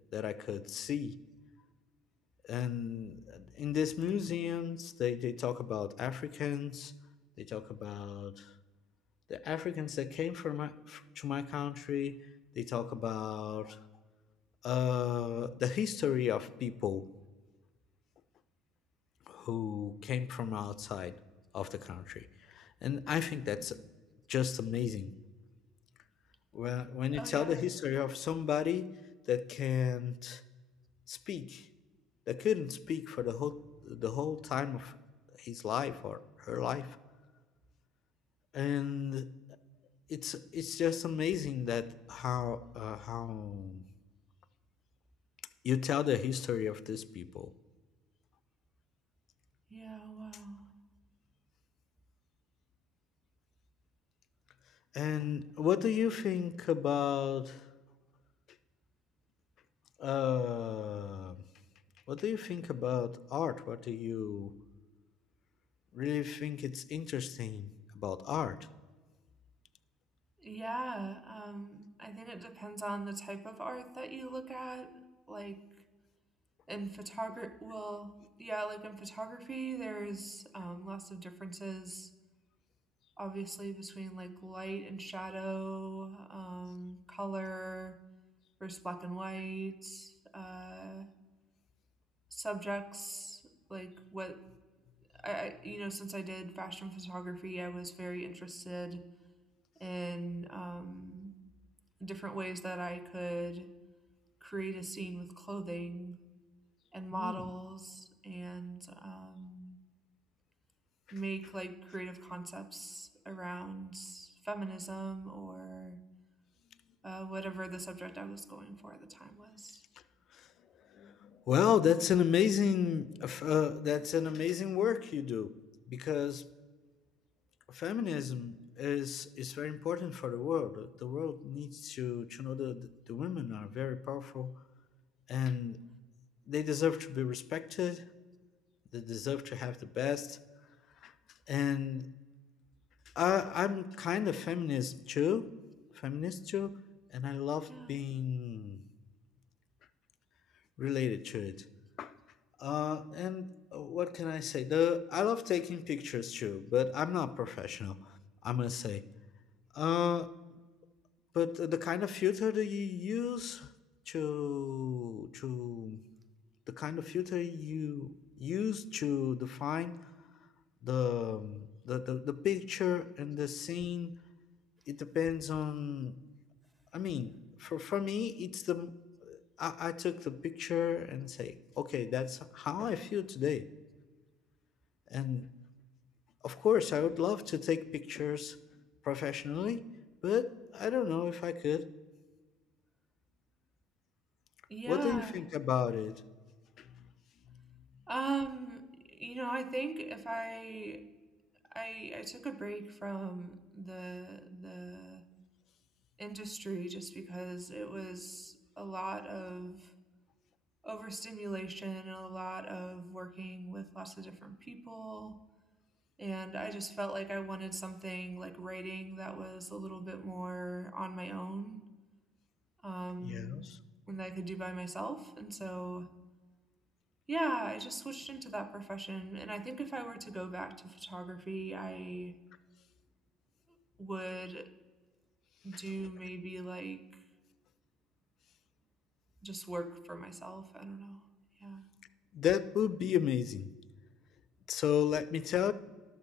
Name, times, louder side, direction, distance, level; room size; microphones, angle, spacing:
voice 1, 0.1-1.2 2.4-6.9 7.4-8.5 9.3-12.2 12.6-13.8 14.6-17.0 19.3-21.1 21.5-23.8 24.3-25.1 26.5-28.9 29.3-30.4 31.1-31.7 32.3-34.9 35.4-37.0 38.5-39.3 40.1-43.8 45.6-47.5 54.9-57.6 60.0-61.3 62.1-64.5 65.9-68.6 107.1-107.4 120.3-120.5 120.9-125.5 125.9-126.4 127.7-134.5 135.3-135.8 136.5-138.0 138.9-140.4 141.0-141.1 141.5-142.1 143.2-145.5 146.0-146.8 147.1-148.8 150.8-151.6 152.0-152.1 152.6-158.2 158.4-159.0 159.7-160.3 161.3-163.7 164.1-166.0 166.7-168.1 168.4-170.0 170.8-174.1 174.9-176.1 176.9-178.9 179.2-183.7 185.1-185.4 186.4-188.6 189.0-189.8 190.2-191.9 194.9-196.2 196.8-196.9 223.2-223.8 242.3-243.7 244.7-245.7, left 9 dB, 55° left, 0.4 m, -34 dB
voice 2, 23.5-23.8 27.1-27.7 49.7-50.7 70.4-75.6 76.7-78.1 78.4-82.1 83.2-88.0 88.6-91.1 92.3-93.4 93.7-94.4 95.1-99.1 99.8-101.3 102.0-103.7 104.4-106.2 106.9-109.8 111.1-116.0 117.0-119.8 147.7-148.0 194.7-195.4 195.8-196.1 198.1-201.1 201.7-205.2 206.2-209.9 210.8-215.4 216.2-221.8 222.8-223.8 224.1-226.1 227.3-232.3 234.0-234.7 235.6-237.0 239.4-241.2 241.6-241.8, right 2 dB, 10° right, 0.8 m, -41 dB
11.5 x 7.0 x 4.0 m
hypercardioid pair, 65°, 0 cm